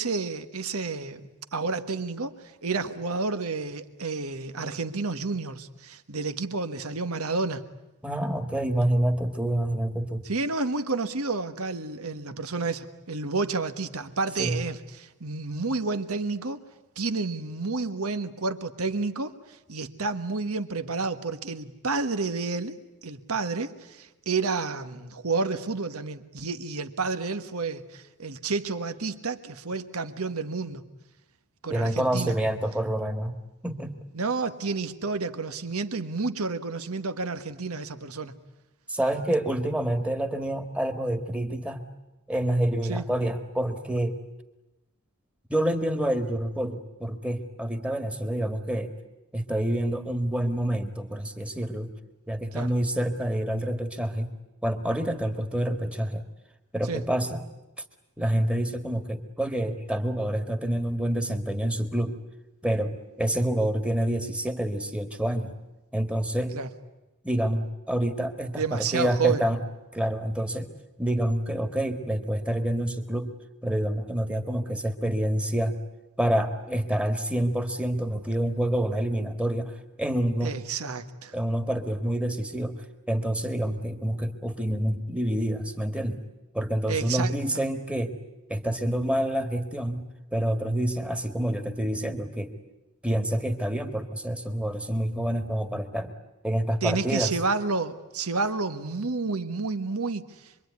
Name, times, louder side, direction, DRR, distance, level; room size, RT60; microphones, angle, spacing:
voice 1, 0.0-7.7 10.2-16.6 17.0-19.4 19.7-22.8 23.0-30.8 31.6-32.3 34.1-38.4 42.9-43.0 52.5-52.7 56.9-57.0 66.5-66.7 68.6-69.5 80.4-81.3 86.9-87.6 96.8-100.5, right 4 dB, 75° right, 10 dB, 1.5 m, -30 dB
voice 2, 8.0-10.3 14.4-14.6 31.7-33.4 33.6-33.9 38.9-41.8 42.3-44.2 45.5-48.9 49.3-51.9 52.3-54.3 54.6-56.2 56.7-57.4 58.2-62.2 62.6-65.5 65.9-66.6 67.2-69.6 69.9-70.7 71.0-73.3 73.6-75.8 76.2-79.7 80.0-80.6 81.3-82.7 83.1-86.2 86.5-88.2 88.5-92.5 93.0-96.1 96.4-97.3, right 1 dB, 5° right, 7 dB, 1.8 m, -27 dB
26.0 x 23.0 x 9.5 m, 0.99 s
head